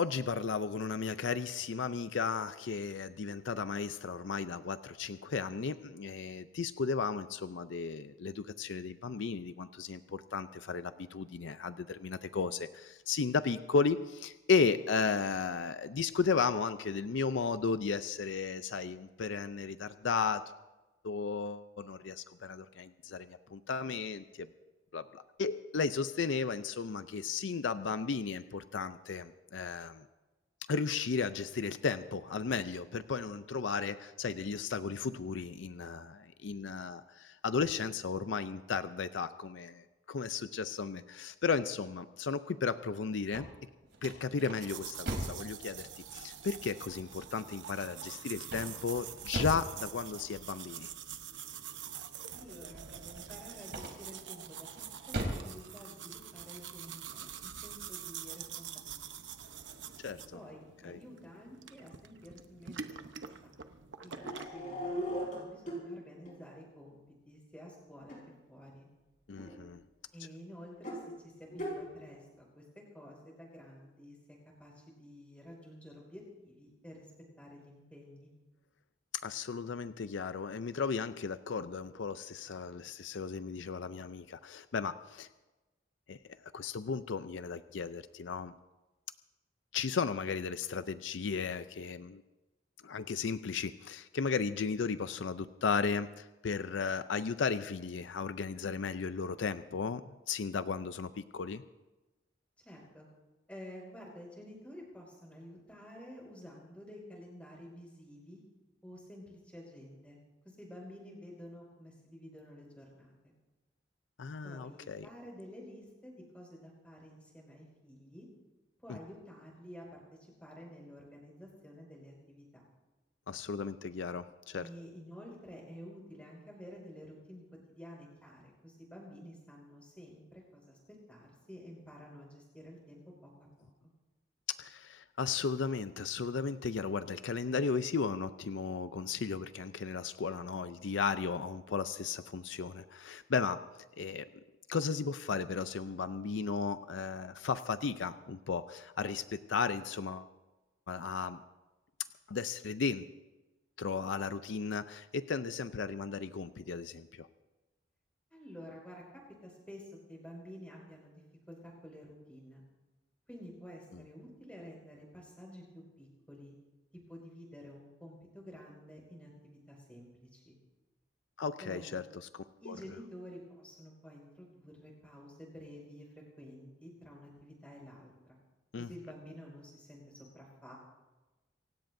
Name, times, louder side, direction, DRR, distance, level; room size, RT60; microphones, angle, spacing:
voice 1, 0.0-20.4 21.0-24.5 24.9-30.0 30.7-43.5 44.0-50.9 60.0-60.4 60.8-61.0 69.3-69.8 79.2-85.3 86.1-88.5 89.7-92.2 92.8-100.0 100.3-101.6 114.2-115.1 118.9-119.0 123.3-124.7 134.6-143.6 144.0-144.3 144.7-150.3 150.9-151.4 152.3-153.1 153.8-157.3 171.4-172.8 178.7-178.9, left 5 dB, 85° left, 12 dB, 0.5 m, -35 dB
sound 1, 43.2-45.5 48.4-49.7 53.6-54.2 54.7-55.5, right 1 dB, 65° right, 3.4 m, -38 dB
Escova de dente, 44.6-64.5, right 8 dB, 80° right, 0.9 m, -46 dB
voice 2, 52.3-59.0 60.3-63.6 64.0-68.2 68.5-68.9 70.1-77.1 77.4-78.3 102.6-103.1 103.5-108.4 108.8-110.2 110.4-113.1 114.4-118.3 118.8-119.9 120.4-122.7 124.6-127.4 127.7-130.8 131.1-133.7 158.3-161.2 161.5-162.6 163.3-166.5 167.1-170.6 171.6-172.0 172.6-178.4 178.8-180.8, equal, 5° left, -2 dB, 5.2 m, -51 dB
sound 2, 64.1-65.8 66.3-66.4 68.0-68.2 69.4-69.5 70.8-71.0 71.5-71.8, equal, 40° left, 5.5 m, -38 dB
27.5 x 16.5 x 2.6 m, 1.1 s
head